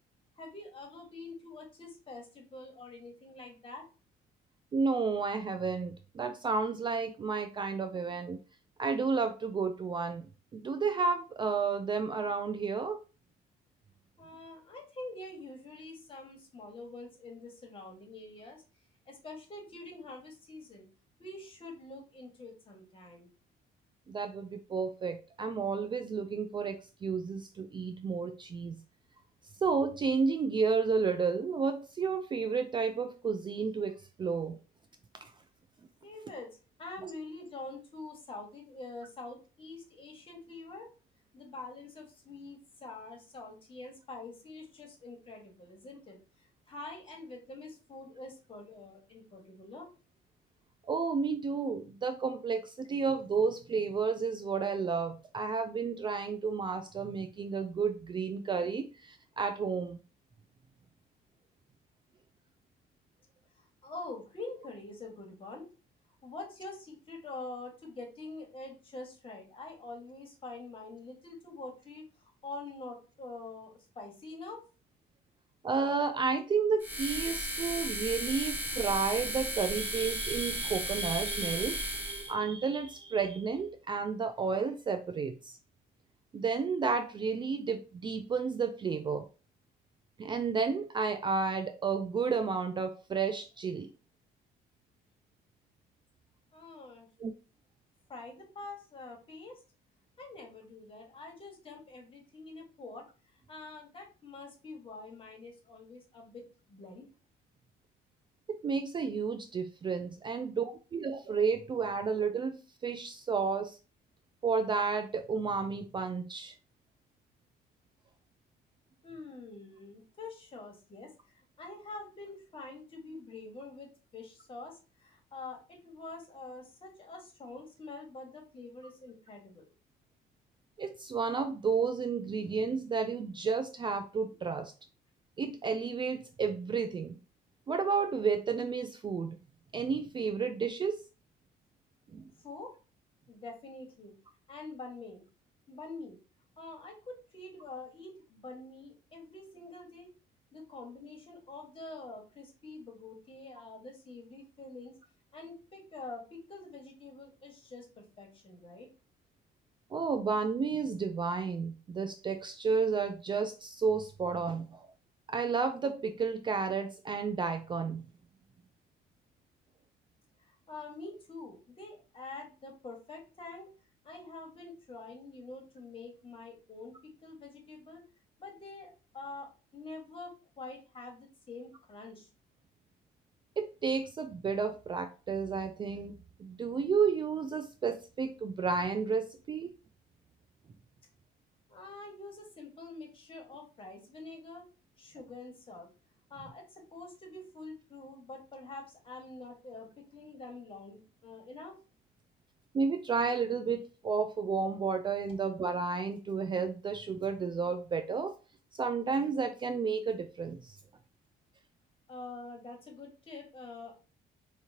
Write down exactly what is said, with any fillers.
Have you ever been to a chess festival or anything like that? No, I haven't. That sounds like my kind of event. I do love to go to one. Do they have uh, them around here? Uh, I think there are usually some smaller ones in the surrounding areas, especially during harvest season. We should look into it sometime. That would be perfect. I'm always looking for excuses to eat more cheese. So, changing gears a little, what's your favorite type of cuisine to explore? Favorites. I'm really drawn to South uh, Southeast Asian flavor. The balance of sweet, sour, salty, and spicy is just incredible, isn't it? Thai and Vietnamese food is per, uh, in particular. Oh, me too. The complexity of those flavors is what I love. I have been trying to master making a good green curry at home. Oh, green curry is a good one. What's your secret uh, to getting it just right? I always find mine little too watery or not uh, spicy enough. Uh, I think the key is to really fry the curry paste in coconut milk until it's pregnant and the oil separates. Then that really dip- deepens the flavor. And then I add a good amount of fresh chili. Ah, fry the pas- uh, paste? I never do that. I just dump everything in a pot. Uh, that must be why mine is always a bit bland. It makes a huge difference. And don't be afraid to add a little fish sauce for that umami punch. Hmm, fish sauce, yes. I have been trying to be braver with fish sauce. Uh, it was uh, such a strong smell, but the flavor is incredible. It's one of those ingredients that you just have to trust. It elevates everything. What about Vietnamese food? Any favorite dishes? Pho? Definitely. And banh mi. Banh mi. Uh, I could treat, uh, eat banh mi every single day. The combination of the crispy bagote, uh, the savory fillings, and pick, uh, pickled vegetable is just perfection, right? Oh, banh mi is divine. The textures are just so spot on. I love the pickled carrots and daikon. Uh, me too. They add the perfect tang. I have been trying, you know, to make my own pickled vegetable, but they uh, never quite have the same crunch. It takes a bit of practice, I think. Do you use a specific brine recipe? I use a simple mixture of rice vinegar, sugar, and salt. Uh, it's supposed to be foolproof, but perhaps I'm not uh, pickling them long uh, enough. Maybe try a little bit of warm water in the brine to help the sugar dissolve better. Sometimes that can make a difference. Uh, that's a good tip. Uh,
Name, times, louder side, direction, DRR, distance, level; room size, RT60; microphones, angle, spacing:
voice 1, 0.4-3.9 14.2-18.6 19.1-20.9 21.2-23.3 36.0-40.9 41.3-49.9 63.6-65.7 66.2-74.6 96.5-97.1 98.1-99.6 100.2-107.1 119.0-129.7 142.4-142.7 143.3-144.2 144.5-145.2 145.7-146.2 146.6-150.1 150.5-155.0 155.3-158.9 170.4-173.7 174.0-178.0 178.4-182.3 191.7-194.7 195.0-195.9 196.3-201.8 212.1-214.0, left 3 dB, 30° left, 2 dB, 1.6 m, -46 dB
voice 2, 4.7-8.4 8.8-10.2 10.5-13.0 24.1-28.8 29.6-34.6 50.9-60.0 75.6-85.6 86.3-89.3 90.2-93.9 97.2-97.3 108.6-112.6 112.8-113.8 114.4-116.5 130.8-134.7 135.4-137.2 137.7-139.4 139.7-141.0 142.1-142.2 159.9-164.9 165.3-168.0 183.6-186.1 186.4-189.7 202.7-208.3 208.7-210.8, right 5 dB, 30° right, 9 dB, 0.4 m, -32 dB
Buzzing Electric Lamp A, 76.8-82.3, equal, 10° right, 1.2 m, -35 dB
4.6 x 3.0 x 2.8 m, 0.33 s
cardioid pair, 110°, 17 cm